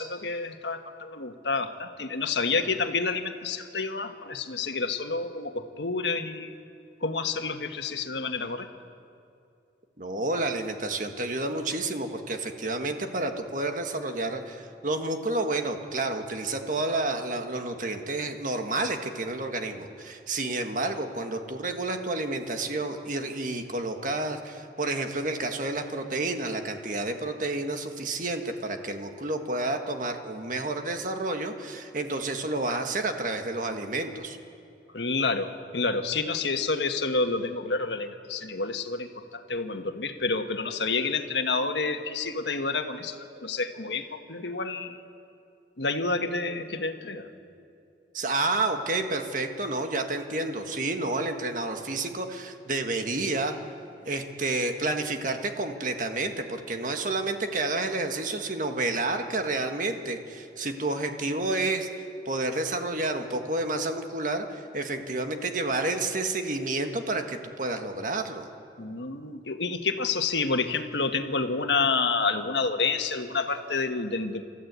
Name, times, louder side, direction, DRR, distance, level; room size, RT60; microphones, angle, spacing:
voice 1, 0.0-6.5 7.0-8.7 34.9-45.0 45.8-47.3 68.8-74.4, left 4 dB, 80° left, 6 dB, 1.5 m, -29 dB
voice 2, 10.0-34.4 48.1-53.6 54.1-61.9 62.3-68.5, right 2 dB, 45° right, 5 dB, 1.7 m, -30 dB
29.0 x 14.0 x 8.3 m, 2.6 s
head